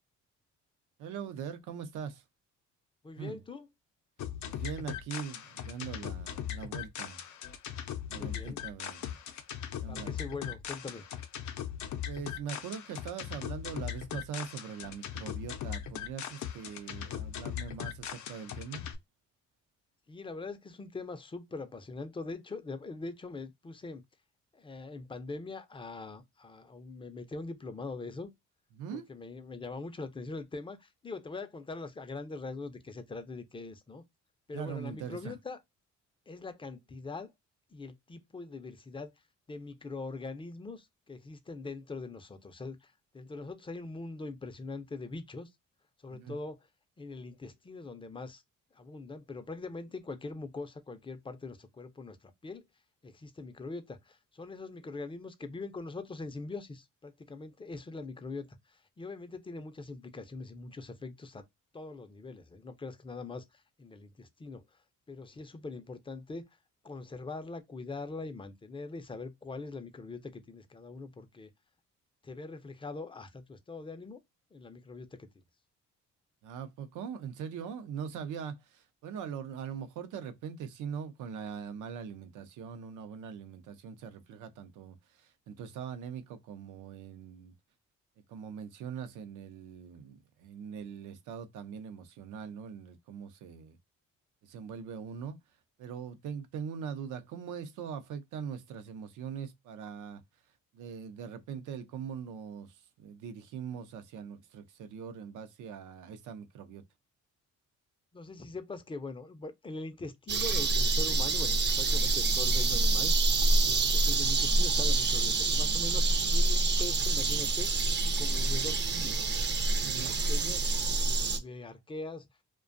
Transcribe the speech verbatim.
Hello there, ¿cómo estás? Muy bien, Hmm, ¿tú? Bien, aquí dando la, la vuelta, la Muy bien. vueltita a ver qué ¿Para qué onda. soy bueno? Cuéntame. Pues me acuerdo que estabas hablando la vez pasada sobre la microbiota. ¿Podrías este, hablarme más acerca del tema? Sí, la verdad es que es un tema súper apasionante. De hecho, de, de hecho me puse eh, en pandemia a, a- a un- me metí a un diplomado de eso Ujú. porque me, me llama mucho la atención el tema. Digo, te voy a contar las- a grandes rasgos de qué se trata y de qué es, ¿no? Pero Claro, bueno, me la interesa. microbiota es la cantidad y el tipo y diversidad de microorganismos que existen dentro de nosotros. O sea, dentro de nosotros hay un mundo impresionante de bichos, sobre Ujú. todo en el intestino es donde más abundan, pero prácticamente en cualquier mucosa, cualquier parte de nuestro cuerpo, nuestra piel, existe microbiota. Son esos microorganismos que viven con nosotros en simbiosis, prácticamente eso es la microbiota. Y obviamente tiene muchas implicaciones y muchos efectos a todos los niveles, ¿eh? No creas que nada más en el intestino, pero sí es súper importante conservarla, cuidarla y mantenerla y saber cuál es la microbiota que tienes cada uno porque te ve reflejado hasta tu estado de ánimo en la microbiota que tienes. ¿A poco? ¿En serio? No sabía. Bueno, a lo, a lo mejor de repente sí, ¿no? Con la mala alimentación, una buena alimentación se refleja tanto en tu estado anémico como en, eh, como mencionas, en el, en el estado también emocional, ¿no? En el cómo se desenvuelve uno. Pero ten- tengo una duda, ¿cómo esto afecta nuestras emociones para de, de repente el cómo nos eh, dirigimos hacia nuestro exterior en base a esta microbiota? No sé si sepas que, bueno, bueno, en el intestino del, del ser humano, bueno, prácticamente de todo el reino animal, este, en el intestino está la microbiota y más o menos tiene un peso, imagínate, como de dos kilos, de bacterias y de arqueas.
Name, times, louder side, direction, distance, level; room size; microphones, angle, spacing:
voice 1, 1.0-2.2 3.2-3.4 4.5-7.2 8.1-9.2 9.8-10.1 12.1-18.9 28.7-29.1 34.5-35.4 46.1-46.4 76.4-87.5 88.3-93.8 94.4-95.4 95.8-100.2 100.7-106.8 119.8-120.1, right 7 dB, 80° right, 0.6 m, -42 dB
voice 2, 3.0-3.7 8.1-8.6 9.9-11.1 20.1-24.0 24.5-28.3 28.9-34.0 34.5-35.6 36.3-37.3 37.7-39.1 39.5-45.5 46.0-46.7 47.0-48.4 48.7-52.6 53.0-61.4 61.7-64.6 65.1-66.4 66.8-71.5 72.2-74.2 74.5-75.3 108.1-113.1 113.6-117.7 118.2-119.3 119.9-120.7 121.0-122.3, left 3 dB, 15° left, 0.4 m, -42 dB
sound 1, 4.2-18.9, left 9 dB, 70° left, 0.5 m, -39 dB
sound 2, 110.3-121.4, right 3 dB, 35° right, 0.5 m, -27 dB
2.5 x 2.2 x 2.4 m
cardioid pair, 90°, 30 cm